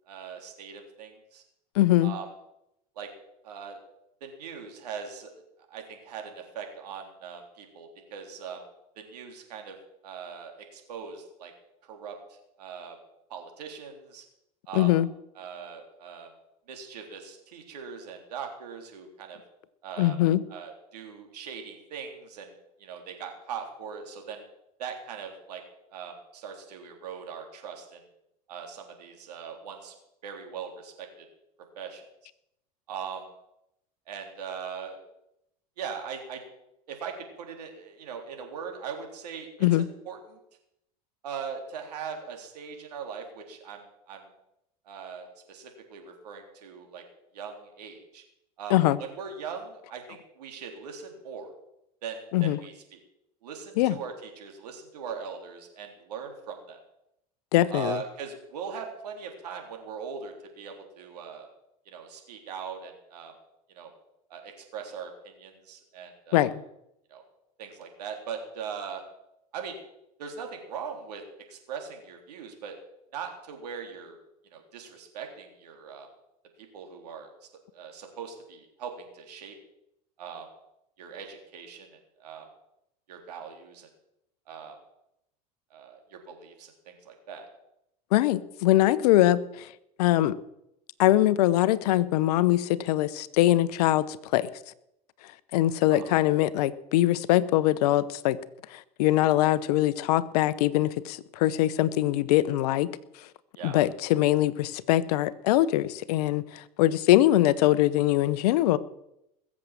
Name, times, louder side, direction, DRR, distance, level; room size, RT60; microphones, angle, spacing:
voice 1, 0.1-1.4 2.0-2.3 3.0-3.1 3.4-3.8 4.2-5.3 5.7-8.6 9.0-9.8 10.0-11.5 11.8-12.2 12.6-13.0 13.3-14.2 14.7-14.9 15.4-16.3 16.7-19.4 19.8-20.2 20.5-22.5 22.8-24.4 24.8-25.6 25.9-28.0 28.5-29.9 30.2-31.3 31.8-32.1 32.9-33.2 34.1-35.0 35.8-36.4 36.9-40.4 41.2-44.2 44.9-47.0 47.3-48.2 48.6-51.5 52.0-53.0 53.4-56.8 57.7-61.5 61.9-63.3 63.7-63.9 64.3-66.5 67.1-67.2 67.6-69.0 69.5-69.8 70.2-71.2 71.5-72.8 73.1-74.2 74.5-76.1 76.7-79.6 80.2-80.5 81.0-82.5 83.1-83.9 84.5-84.8 85.7-87.5 95.9-96.1 103.6-103.8, right 6 dB, 85° right, 3 dB, 3.8 m, -40 dB
voice 2, 1.8-2.1 14.7-15.1 20.0-20.4 39.6-39.9 48.7-49.0 52.3-52.6 53.8-54.0 57.5-58.0 66.3-66.6 88.1-89.7 90.0-90.4 91.0-94.5 95.5-98.4 98.7-102.9 103.6-108.8, left 14 dB, 75° left, 16 dB, 0.9 m, -22 dB
20.5 x 7.5 x 7.7 m, 0.82 s
hypercardioid pair, 100°, 20 cm